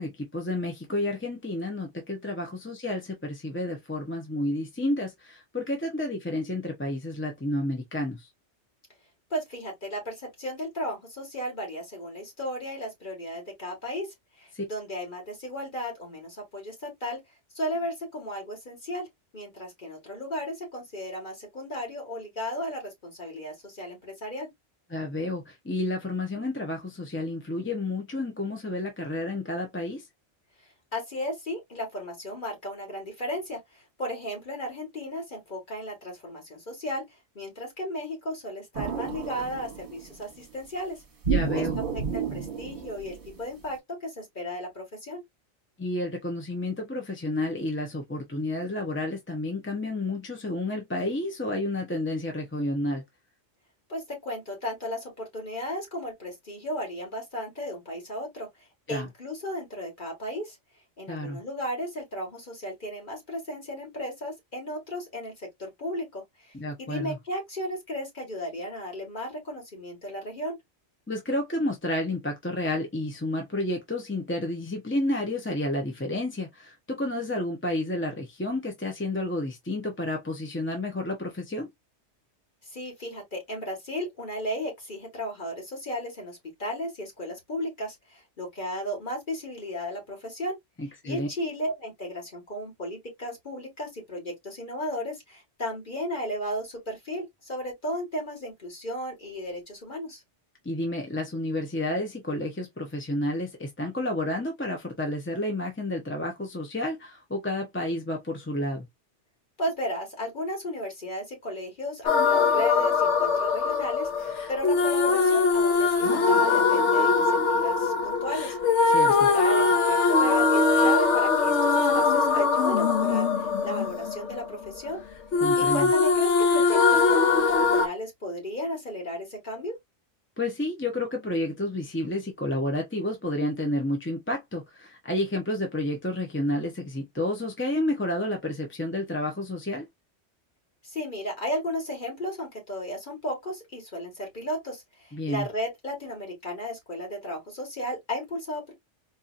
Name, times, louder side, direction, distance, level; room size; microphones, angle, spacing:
voice 1, 0.0-8.3 14.5-14.6 24.9-30.1 41.3-41.8 45.8-53.0 58.9-59.1 61.1-61.4 66.5-67.2 71.1-81.7 90.8-91.3 100.6-108.9 118.9-119.3 125.4-125.9 130.4-139.9 145.1-145.5, left 1 dB, 15° left, 0.5 m, -30 dB
voice 2, 9.3-17.2 17.6-19.1 19.3-24.5 30.9-37.0 37.4-41.0 41.5-41.7 42.1-45.2 53.9-58.5 58.9-60.6 61.0-65.3 65.6-66.5 66.8-70.6 82.7-90.6 91.0-100.2 109.6-118.6 119.0-123.3 123.6-125.0 125.6-129.8 140.8-148.7, equal, 45° left, 1.8 m, -34 dB
sound 1, 38.7-40.2 41.2-43.7, right 5 dB, 50° right, 1.2 m, -31 dB
sound 2, 112.1-125.0 125.3-127.9, left 4 dB, 80° left, 1.1 m, -22 dB
4.0 x 2.7 x 2.4 m
omnidirectional pair, 1.2 m